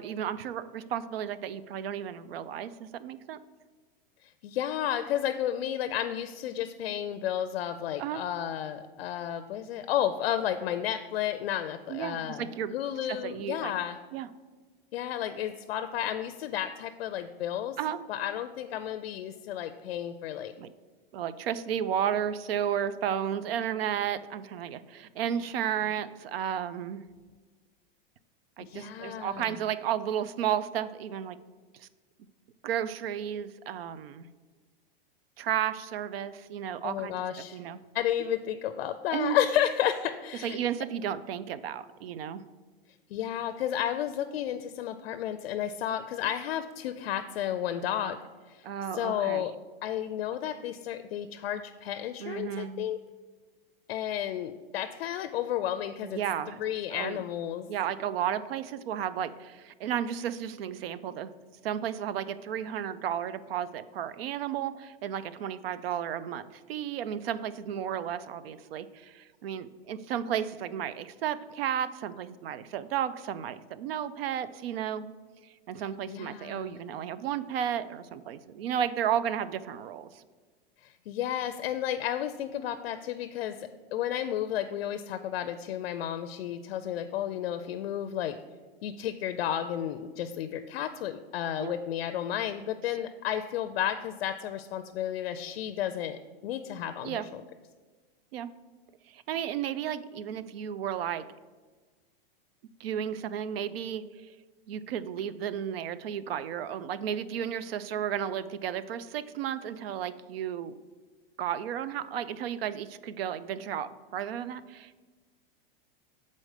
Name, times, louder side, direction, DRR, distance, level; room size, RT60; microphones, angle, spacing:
voice 1, 0.0-3.4 8.0-8.2 11.9-12.8 13.1-13.7 14.1-14.3 17.8-18.0 20.6-20.7 21.1-27.0 28.6-31.4 31.8-31.9 32.6-34.3 35.4-37.2 37.5-37.8 39.1-39.4 40.4-42.4 48.6-49.5 52.2-52.8 56.0-56.6 56.9-57.2 57.7-61.3 61.6-75.1 75.4-80.2 91.6-91.7 97.0-97.3 98.3-98.5 99.1-101.3 102.8-104.3 104.7-110.7 111.4-115.0, right 9 dB, 80° right, 15 dB, 0.5 m, -33 dB
voice 2, 4.4-14.0 14.9-17.8 18.1-20.5 28.6-29.6 36.8-37.6 37.9-40.6 43.1-48.2 48.5-48.7 48.9-49.5 49.8-53.0 53.9-56.2 56.6-57.7 76.1-76.8 80.8-88.4 88.8-97.4, left 10 dB, 80° left, 9 dB, 0.5 m, -32 dB
6.5 x 4.2 x 4.8 m, 1.4 s
supercardioid pair, 180°, 30 cm